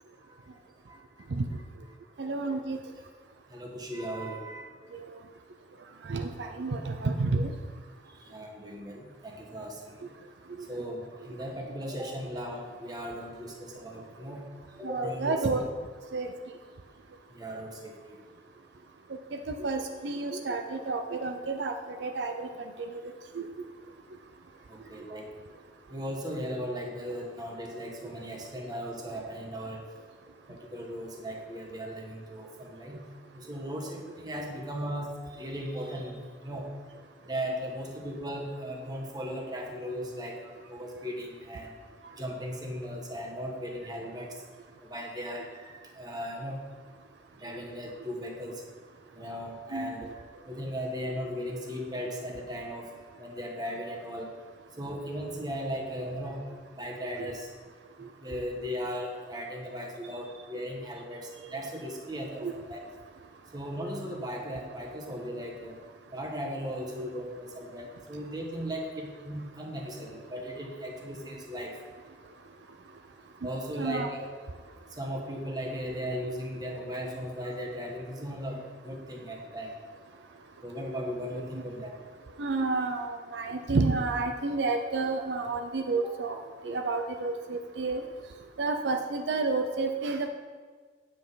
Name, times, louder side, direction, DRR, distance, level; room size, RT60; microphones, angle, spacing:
voice 1, 2.2-2.8 4.9-5.1 6.0-7.5 14.8-15.6 16.1-16.3 19.5-21.7 22.0-23.5 49.7-49.9 62.4-62.5 66.9-67.1 73.4-74.1 81.5-81.6 82.4-86.4 86.6-88.0 88.6-90.3, right 3 dB, 75° right, 5 dB, 0.5 m, -30 dB
voice 2, 3.5-4.7 8.3-10.0 10.7-14.4 14.8-15.6 17.3-18.2 24.7-25.3 25.9-29.8 30.5-33.0 33.3-36.2 36.4-36.7 37.3-41.7 42.2-44.3 44.8-46.6 47.4-48.6 49.1-50.1 50.5-52.9 53.2-54.3 54.8-56.4 56.8-57.5 58.2-62.8 63.5-65.8 66.1-71.7 73.4-74.3 75.0-79.8 80.6-82.0 86.0-86.1, equal, 25° right, 0 dB, 1.3 m, -37 dB
9.1 x 7.6 x 4.0 m, 1.5 s
head